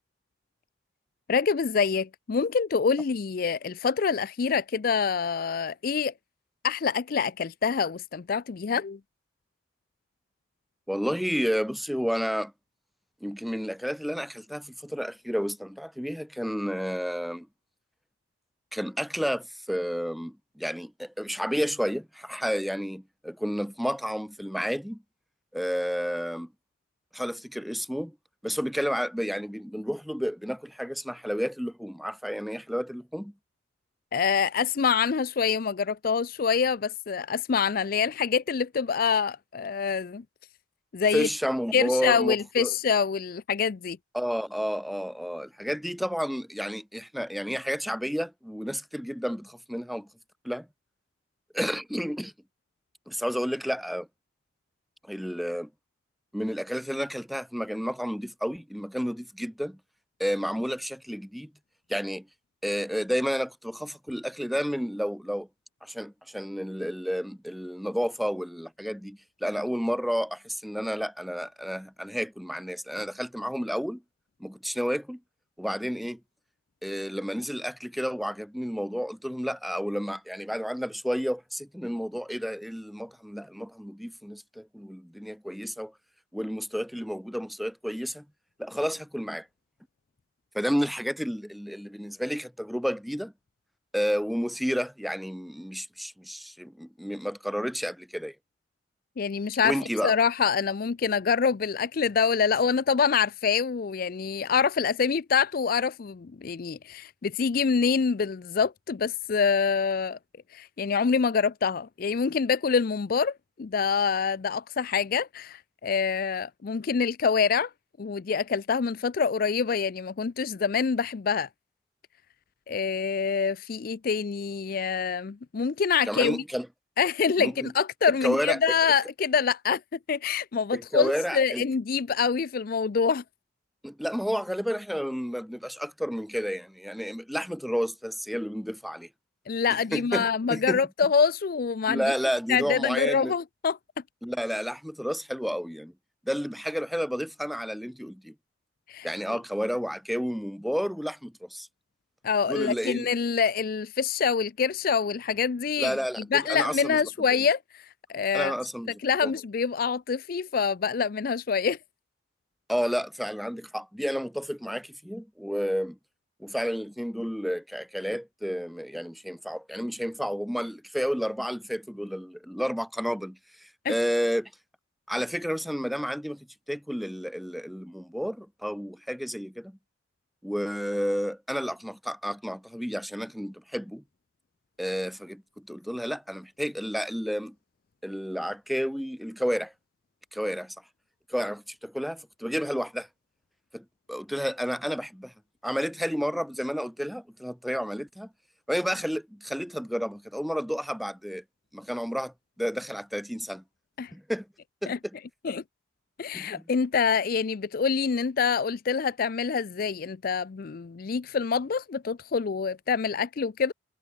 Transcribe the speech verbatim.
راجب ازيك؟ ممكن تقولي الفترة الأخيرة كده ايه أحلى أكلة أكلتها واستمتعت بيها؟ والله بصي، هو انا يمكن من الاكلات اللي انا اكلتها في الفتره الاخيره واستمتعت بيها كان آه، كان اكله في آه، يعني شعبيه شويه. ح- يعني كنا في مطعم في المعادي. آه، بحاول افتكر اسمه. بس هو بيتكلم ع- يعني بن- بنروح له، ب- بناكل حاجه اسمها حلويات اللحوم. عارفه يعني ايه حلويات اللحوم؟ آه، أسمع عنها شوية، ما جربتهاش شوية، بس أسمع عنها اللي هي الحاجات اللي بتبقى آه، زي فشه، ممبار، الكرشة مخ. والفشة والحاجات دي. اه اه اه اه الحاجات دي طبعا. يعني احنا يعني هي حاجات شعبيه وناس كتير جدا بتخاف منها وبتخاف تاكلها. بس عاوز اقول لك لا. ال- من الاكلات اللي انا اكلتها في المكان، المطعم نضيف قوي، المكان نضيف جدا. آه، معموله بشكل جديد. يعني آه، آه، دايما انا كنت بخاف اكل الاكل ده، من لو لو عشان عشان ال- ال- النظافه والحاجات دي. لا، انا اول مره احس ان انا لا انا انا انا هاكل مع الناس، لان انا دخلت معاهم الاول ما كنتش ناوي اكل. وبعدين ايه، آه، لما نزل الاكل كده وعجبني الموضوع قلت لهم لا. او لما يعني بعد ما قعدنا بشويه وحسيت ان الموضوع ايه ده، ايه المطعم، لا المطعم نظيف والناس بتاكل والدنيا كويسه، والمستويات اللي موجوده مستويات كويسه. لا خلاص هاكل معاكم. فده من الحاجات ال- ال- اللي بالنسبه لي كانت تجربه جديده آه، ومثيره. يعني مش مش مش م- ما اتكررتش قبل كده يعني. يعني مش عارفة وانتي بقى؟ بصراحة أنا ممكن أجرب الأكل ده ولا لأ، وأنا طبعا عارفاه ويعني أعرف الأسامي بتاعته وأعرف يعني بتيجي منين بالظبط، بس آه، يعني عمري ما جربتها. يعني ممكن باكل الممبار ده، ده أقصى حاجة. آه، ممكن الكوارع، ودي أكلتها من فترة قريبة، يعني ما كنتش زمان بحبها. آه، في إيه تاني؟ آه، ممكن كمان عكاوي. كم لكن ممكن اكتر من الكوارع. كده كده لا. ما بدخلش الكوارع انديب قوي في الموضوع. لا، ما هو غالبا احنا ما بنبقاش اكتر من كده يعني. يعني لحمة الراس بس هي اللي بنضيف عليها. لا دي ما ما جربتهاش وما عنديش لا لا، دي نوع استعداد معين من. اجربها. لا لا، لحمة الراس حلوة قوي يعني. ده اللي بحاجة الوحيدة اللي بضيفها انا على اللي انت قلتيه. يعني اه كوارع وعكاوي وممبار ولحمة راس. اه دول اللي لكن ايه. ال- الفشة والكرشة والحاجات دي لا لا لا، دول بقلق انا اصلا منها مش بحبهم. شوية. آه، انا اصلا مش شكلها مش بحبهم. بيبقى عاطفي فبقلق منها شوية. اه لا، فعلا عندك حق، دي انا متفق معاكي فيها و... وفعلا الاثنين دول كاكلات آه، يعني مش هينفعوا، يعني مش هينفعوا هم. كفايه قوي الاربعه اللي فاتوا دول، ال- الاربع قنابل. آه على فكره، مثلا المدام عندي ما كانتش بتاكل ال- ال- الممبار او حاجه زي كده، وانا اللي اقنعت اقنعتها بيه عشان انا كنت بحبه. آه فجبت كنت قلت لها لا، انا محتاج ال- ال- العكاوي، الكوارع. الكوارع صح. الكوارع ما كنتش بتاكلها فكنت بجيبها لوحدها. فقلت لها انا انا بحبها، عملتها لي مره زي ما انا قلت لها، قلت لها الطريقه وعملتها. وبعدين بقى خل... خليتها تجربها، كانت اول مره تدوقها بعد ما كان عمرها د- دخل على ثلاثين سنه. انت يعني بتقولي ان انت قلت لها تعملها ازاي؟ انت ليك في المطبخ بتدخل وبتعمل اكل وكده؟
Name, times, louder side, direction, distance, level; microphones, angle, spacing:
voice 1, 1.3-6.1 6.6-9.0 34.1-40.2 40.9-41.3 41.7-44.0 99.2-99.8 100.0-110.2 110.5-117.7 118.0-121.5 122.7-126.4 127.0-129.8 130.1-133.2 139.5-142.1 142.5-143.8 148.9-149.4 152.2-156.0 156.3-157.8 158.1-158.5 159.0-161.8 173.8-173.9 204.0-204.1 204.9-205.0 205.4-205.6 206.2-213.7, left 6 dB, 50° left, 0.4 m, -26 dB
voice 2, 10.9-12.5 13.2-17.5 18.7-25.0 25.5-26.5 27.1-28.1 28.4-33.3 41.1-42.7 44.1-50.1 50.4-50.7 51.5-52.3 53.1-54.1 55.0-55.7 56.3-59.8 60.2-61.5 61.9-62.3 62.6-65.5 65.8-74.0 74.4-75.2 75.6-76.2 76.8-85.9 86.3-88.2 88.6-89.5 90.5-93.3 93.9-98.3 99.6-100.1 126.1-126.7 127.4-127.7 128.2-128.6 130.7-131.6 133.8-139.1 139.9-140.8 141.9-143.3 144.2-145.9 146.3-148.3 149.0-151.7 152.5-153.1 155.8-157.0 157.3-157.5 158.3-159.3 162.7-166.0 166.4-174.5 175.1-179.8 180.4-184.0 184.8-187.5 188.0-189.7 190.3-190.8 191.3-193.1 193.7-195.3 195.6-198.3 198.7-201.4 201.7-203.6 204.1-204.5 204.8-204.9 206.3-206.6, equal, ahead, 1.0 m, -31 dB
head